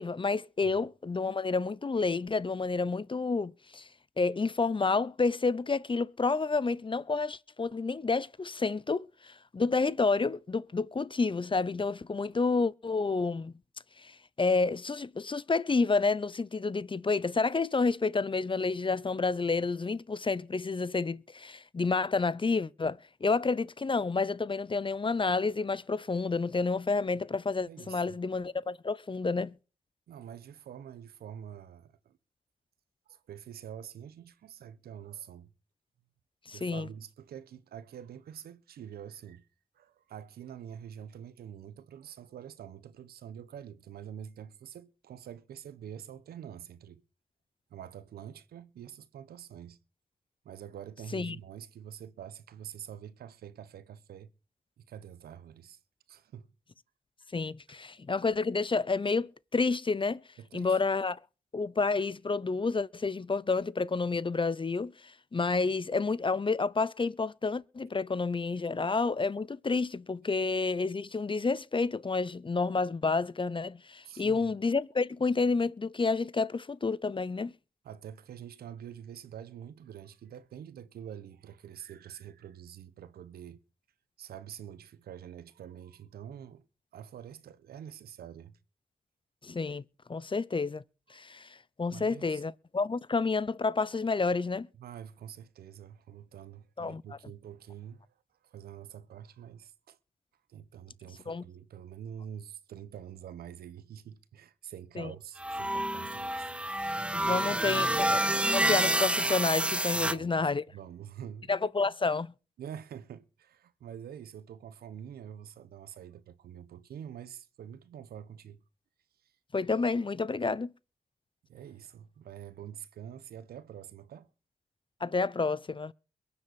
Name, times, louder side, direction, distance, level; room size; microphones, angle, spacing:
voice 1, 0.0-3.9 4.2-13.5 14.0-29.6 36.5-36.9 51.1-51.4 57.3-60.2 60.5-61.2 61.5-64.9 65.3-77.5 89.4-89.8 90.1-90.8 91.1-94.7 96.8-97.0 101.3-101.4 105.0-105.1 107.1-108.2 108.5-110.6 111.5-112.3 119.5-120.7 125.0-125.9, left 4 dB, 35° left, 0.7 m, -29 dB
voice 2, 27.7-28.2 30.1-32.2 33.1-35.5 36.5-39.5 39.7-47.0 47.7-49.8 50.4-54.3 54.8-55.8 56.1-56.5 57.2-57.3 57.7-57.8 60.4-60.8 74.0-74.5 77.8-83.6 84.2-86.7 86.9-88.6 91.1-91.2 91.9-92.4 94.8-98.1 98.4-100.0 100.5-106.5 107.2-107.9 109.9-111.5 112.6-118.6 121.5-124.3, right 9 dB, 90° right, 1.1 m, -46 dB
sound 1, 105.4-110.2, right 1 dB, 5° right, 0.6 m, -28 dB
22.5 x 7.7 x 4.3 m
cardioid pair, 50°, 15 cm